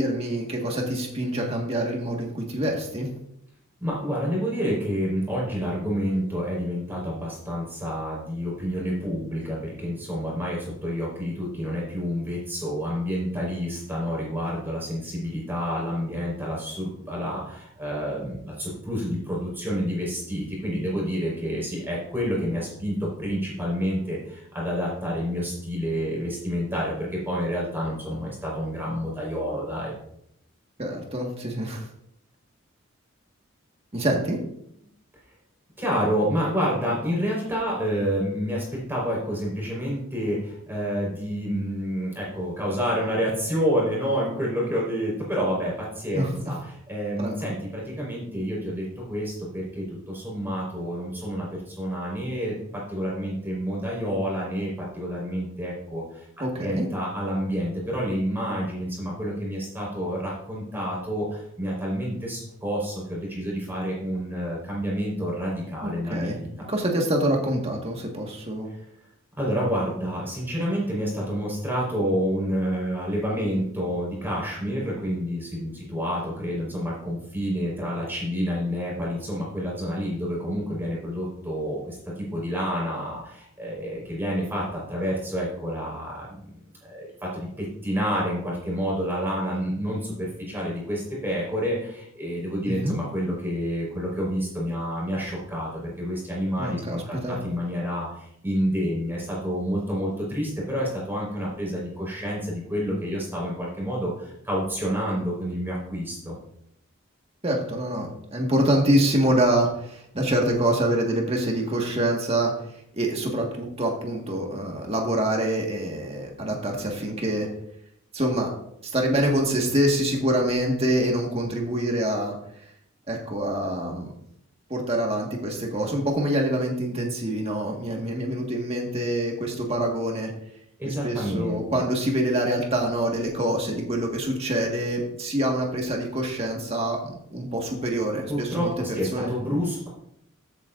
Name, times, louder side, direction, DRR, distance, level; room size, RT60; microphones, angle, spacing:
voice 1, 0.0-3.1 30.8-31.8 33.9-34.4 46.1-46.6 47.2-47.4 56.4-56.9 65.8-66.4 66.7-68.7 92.6-93.0 96.6-97.4 107.4-112.5 112.9-117.5 118.1-118.5 118.8-122.3 123.1-124.1 124.7-130.3 130.8-139.3, right 1 dB, 30° right, 0 dB, 1.6 m, -26 dB
voice 2, 3.8-29.9 35.8-56.3 56.6-66.7 69.4-86.6 86.8-106.3 130.8-131.6 138.3-139.9, equal, 10° right, -4 dB, 4.4 m, -29 dB
13.5 x 8.6 x 2.6 m, 0.73 s
head